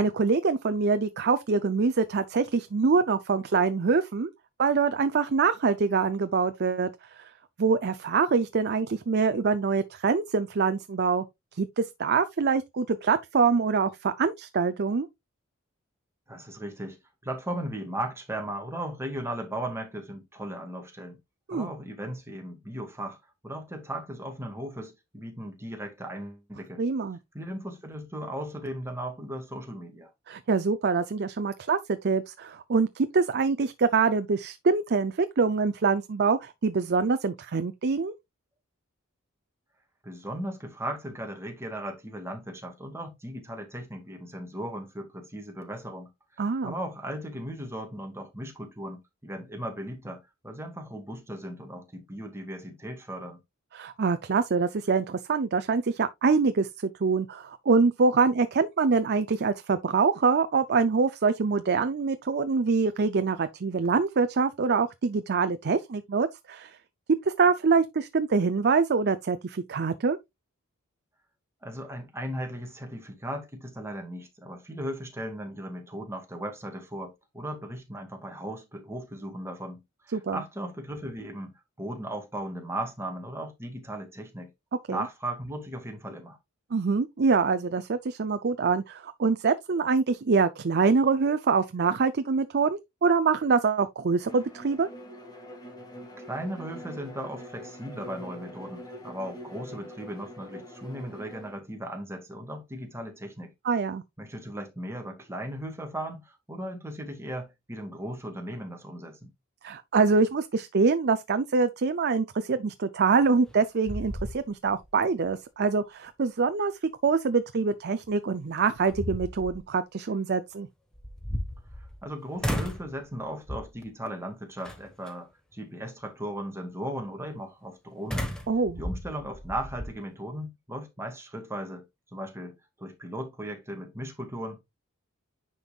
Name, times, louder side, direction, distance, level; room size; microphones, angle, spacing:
voice 1, 0.0-4.3 4.6-6.9 7.2-7.3 7.6-11.2 11.5-15.1 21.5-21.7 26.8-27.2 30.3-38.1 46.4-46.8 53.7-66.8 67.3-70.2 80.1-80.4 84.9-85.0 86.7-94.9 103.6-104.0 109.6-116.7 117.0-120.7 128.5-128.8, right 4 dB, 50° right, 0.5 m, -25 dB
voice 2, 16.3-17.0 17.2-21.2 21.5-23.2 23.4-26.8 27.3-30.1 40.0-46.1 46.4-53.4 71.6-84.5 84.9-86.4 96.2-103.5 104.2-109.3 122.0-128.3 128.8-131.9 132.1-134.6, right 1 dB, 10° right, 1.9 m, -37 dB
Bowed string instrument, 94.2-101.6, equal, 20° left, 1.9 m, -44 dB
sound 1, 113.2-113.6 113.9-114.9 115.2-115.3 118.0-118.1 118.7-119.6 120.9-122.0 122.4-122.9 123.5-123.8 124.6-125.1 128.1-129.9, equal, 5° left, 1.3 m, -34 dB
9.7 x 5.4 x 2.4 m
head